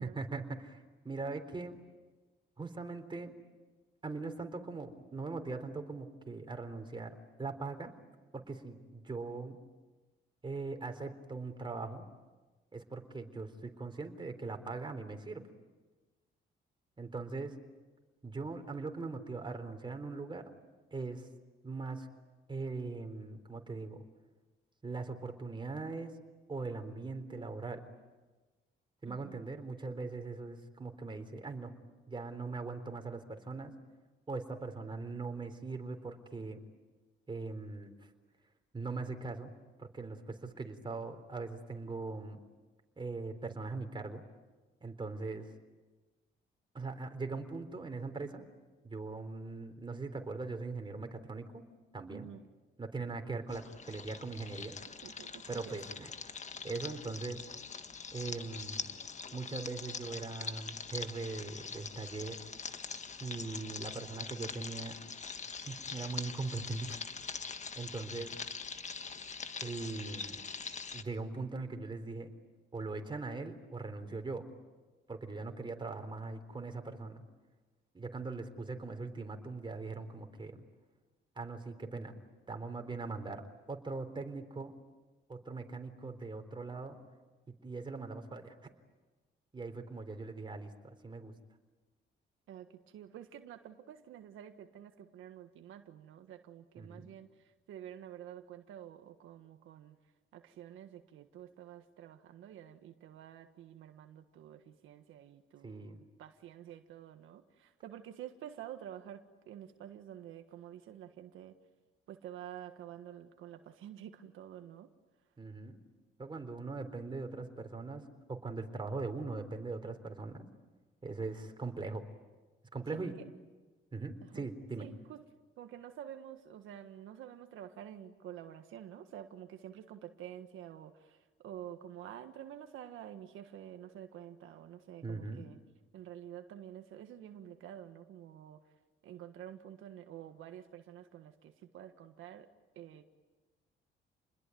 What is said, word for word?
Mira, ve que justamente a mí no es tanto como, no me motiva tanto como que a renunciar la paga, porque si yo eh, acepto un trabajo, es porque yo estoy consciente de que la paga a mí me sirve. Entonces, yo, a mí lo que me motiva a renunciar en un lugar es más, eh, ¿cómo te digo? Las oportunidades o el ambiente laboral. Si me hago entender, muchas veces eso es como que me dice, ay no, ya no me aguanto más a las personas o esta persona no me sirve porque em, no me hace caso, porque en los puestos que yo he estado a veces tengo eh, personas a mi cargo. Entonces, o sea, ah, llega un punto en esa empresa, yo mm, no sé si te acuerdas, yo soy ingeniero mecatrónico Ujú. también, no tiene nada que ver con la coctelería, con mi ingeniería, pero pues eso, entonces, em, muchas veces yo era jefe de- del taller y la persona que yo tenía era muy incompetente. Entonces, el- llega un punto en el que yo les dije, o lo echan a él o renuncio yo, porque yo ya no quería trabajar más ahí con esa persona. Y ya cuando les puse como ese ultimátum, ya dijeron como que, ah, no, sí, qué pena, te vamos más bien a mandar otro técnico, otro mecánico de otro lado, y, y ese lo mandamos para allá. Y ahí fue como ya yo les dije, ah, listo, así me gusta. Ah, qué chido. Pues es que no, tampoco es que necesario que tengas que poner un ultimátum, ¿no? O sea, como que más Ujú. bien se debieron haber dado cuenta o, o como con acciones de que tú estabas trabajando y, adem- y te va a ti mermando tu eficiencia y tu Sí, paciencia y todo, ¿no? O sea, porque sí es pesado trabajar en espacios donde, como dices, la gente pues te va acabando el- con la paciencia y con todo, ¿no? ujú. Pero cuando uno depende de otras personas o cuando el trabajo de uno depende de otras personas, eso es complejo. Es Sí, complejo y... porque ujú, sí, Ajá. Sí, dime. justo, como que no sabemos, o sea, no sabemos trabajar en colaboración, ¿no? O sea, como que siempre es competencia o, o como, ah, entre menos haga y mi jefe no se dé cuenta o no sé, como Ujú. que en realidad también eso, eso es bien complicado, ¿no? Como encontrar un punto en- o varias personas con las que sí puedas contar, eh,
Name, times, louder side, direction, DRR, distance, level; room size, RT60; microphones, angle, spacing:
voice 1, 0.0-1.8 2.6-3.3 4.0-7.9 8.3-9.6 10.4-12.1 12.7-15.4 17.0-17.6 18.2-20.5 20.9-21.3 21.6-22.1 22.5-24.0 24.8-26.2 26.5-27.8 29.0-31.7 32.1-33.7 34.3-36.6 37.3-38.1 38.7-39.5 39.8-42.4 43.0-44.2 44.8-45.5 46.7-48.5 48.8-51.6 51.9-52.3 52.8-55.2 55.5-56.1 56.6-57.4 58.1-59.0 59.3-62.4 63.2-64.9 65.6-67.0 67.8-68.4 69.6-70.4 70.9-72.3 72.7-74.5 75.1-77.2 77.9-80.6 81.4-82.1 82.5-84.7 85.3-87.0 87.6-88.6 89.5-91.3 96.8-97.1 105.6-106.0 115.4-115.8 116.2-120.5 121.0-122.1 122.7-123.1 123.9-124.9 135.0-135.5, right 3 dB, 25° right, 6 dB, 3.9 m, -41 dB
voice 2, 29.1-29.4 52.1-52.4 54.9-56.0 92.5-100.0 100.3-111.6 112.1-114.9 122.9-123.2 124.2-124.4 124.8-125.3 125.6-135.6 135.9-138.7 139.0-142.5 142.7-143.0, right 10 dB, 85° right, 7 dB, 1.6 m, -49 dB
sound 1, 53.5-71.0, left 5 dB, 35° left, 1.4 m, -43 dB
29.0 x 21.0 x 9.3 m, 1.2 s
cardioid pair, 90°, 20 cm